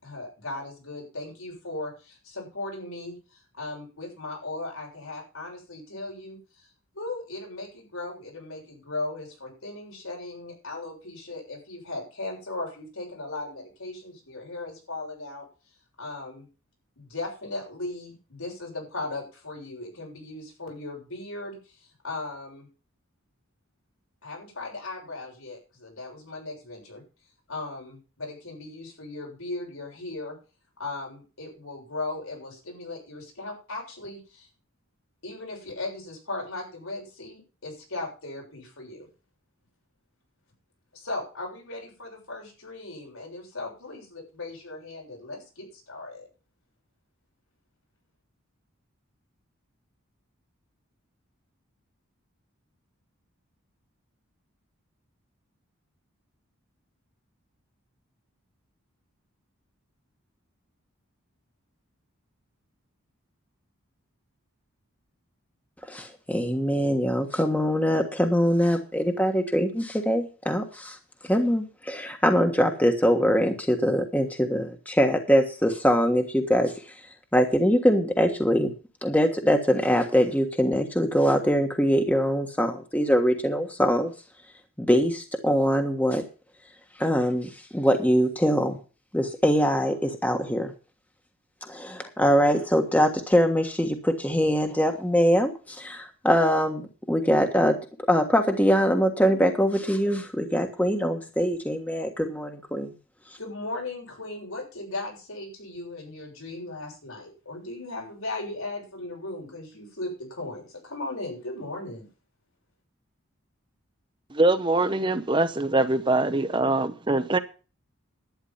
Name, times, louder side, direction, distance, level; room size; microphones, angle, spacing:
voice 1, 0.0-15.5 16.0-16.5 17.0-22.7 24.2-27.0 27.5-30.4 30.8-34.5 35.2-39.1 40.9-46.3 103.4-112.1, left 2 dB, 80° left, 6.8 m, -37 dB
voice 2, 65.9-71.0 71.2-76.7 77.3-78.7 79.0-84.1 84.8-86.2 87.0-88.8 89.1-90.7 91.7-97.8 98.1-102.9, equal, 5° left, 1.4 m, -23 dB
voice 3, 114.3-117.4, right 2 dB, 20° right, 0.8 m, -23 dB
12.0 x 9.5 x 5.6 m
head